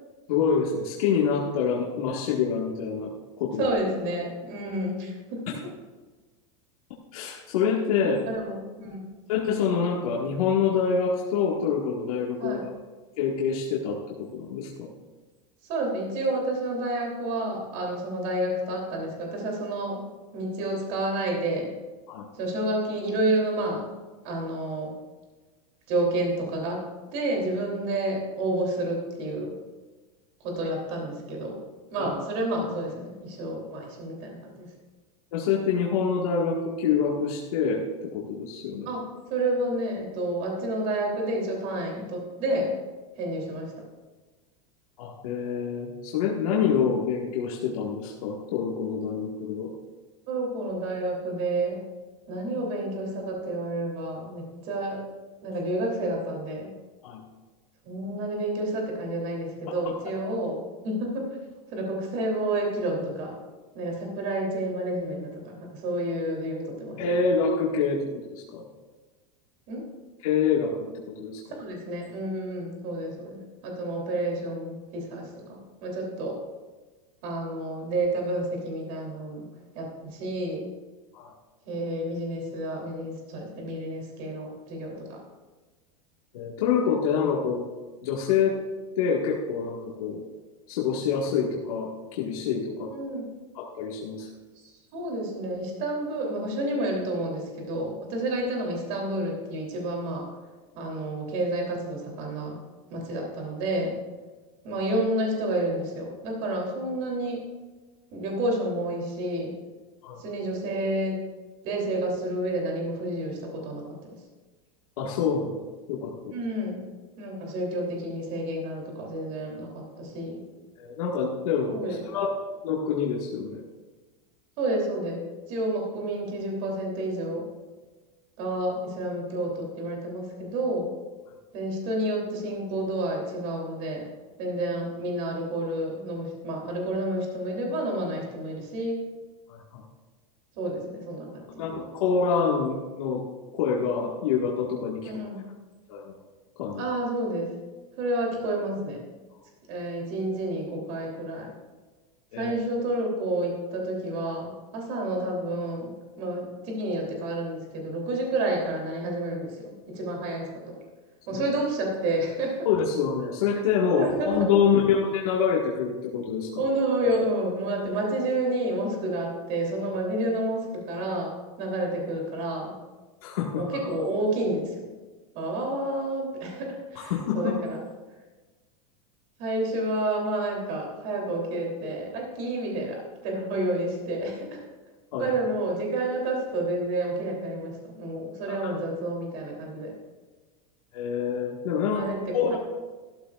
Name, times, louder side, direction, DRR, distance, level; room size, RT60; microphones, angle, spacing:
voice 1, 0.3-3.1 3.4-3.6 7.1-8.2 9.3-12.7 13.2-14.9 22.1-22.3 32.0-32.1 35.3-38.9 45.0-49.7 57.0-57.2 67.0-68.0 68.3-68.7 70.2-70.9 71.2-71.4 81.1-81.3 86.3-87.6 88.0-88.6 89.0-90.2 90.7-92.9 93.5-94.3 110.0-110.2 115.0-115.5 115.9-116.4 120.8-121.8 122.0-122.3 122.6-123.6 139.5-139.8 141.6-143.2 143.5-145.1 145.9-146.2 146.6-146.8 152.3-152.5 161.3-161.4 162.7-166.6 173.2-173.8 177.0-177.5 185.1-185.3 188.5-188.7 190.9-192.1 192.3-192.6, left 6 dB, 80° left, -3 dB, 1.8 m, -26 dB
voice 2, 3.6-5.4 8.0-9.1 12.4-12.7 15.7-20.0 20.3-21.7 22.3-23.9 24.2-24.9 25.9-26.8 27.1-29.5 30.4-31.6 31.9-34.7 38.8-39.0 39.3-42.7 43.2-43.7 50.3-51.8 52.3-55.0 55.4-56.7 57.8-61.3 61.7-63.3 63.7-67.0 69.7-69.8 71.5-76.4 77.2-79.5 79.7-80.6 81.6-85.2 92.9-93.3 94.6-100.2 100.7-102.6 102.9-104.0 104.6-107.4 108.1-109.5 110.2-111.2 111.6-113.8 116.3-116.8 117.2-120.4 121.7-122.0 124.6-125.2 125.5-127.5 128.4-130.9 131.5-134.0 134.4-139.0 140.6-141.6 145.0-145.5 146.8-147.5 148.0-149.0 149.7-151.5 152.3-155.9 156.2-160.5 161.3-162.7 163.9-164.3 166.6-172.7 173.5-174.9 175.3-177.8 179.4-184.6 185.2-189.9 191.9-192.6, right 1 dB, 45° right, 0 dB, 3.2 m, -30 dB
14.5 x 13.0 x 2.5 m, 1.3 s
supercardioid pair, 165°, 18 cm